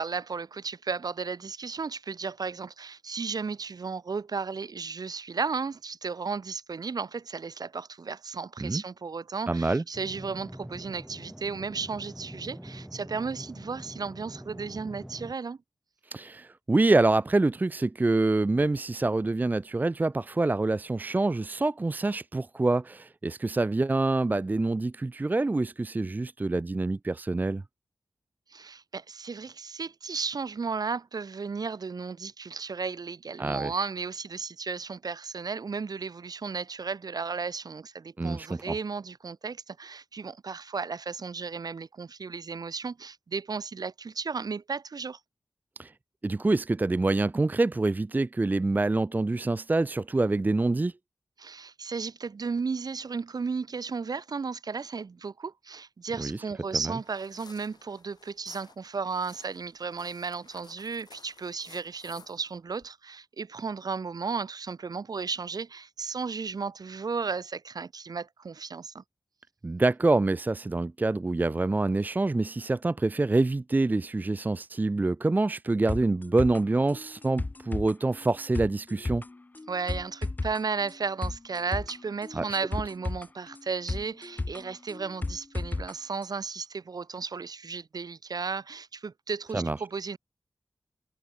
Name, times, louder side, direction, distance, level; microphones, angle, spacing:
voice 1, 0.0-15.6 28.5-45.2 51.4-69.0 79.7-90.2, right 5 dB, 60° right, 3.6 m, -34 dB
voice 2, 9.5-9.8 16.1-27.6 33.4-33.7 38.2-38.7 45.8-45.9 46.2-50.9 56.2-56.4 69.6-79.2 82.3-82.5 89.5-89.8, right 2 dB, 25° right, 0.5 m, -26 dB
sound 1, 9.9-15.3, equal, 5° right, 4.4 m, -44 dB
sound 2, 57.0-62.8, left 5 dB, 65° left, 4.3 m, -55 dB
sound 3, 75.9-85.9 86.2-86.3, left 2 dB, 25° left, 0.5 m, -35 dB
wide cardioid pair, 75°, 7 cm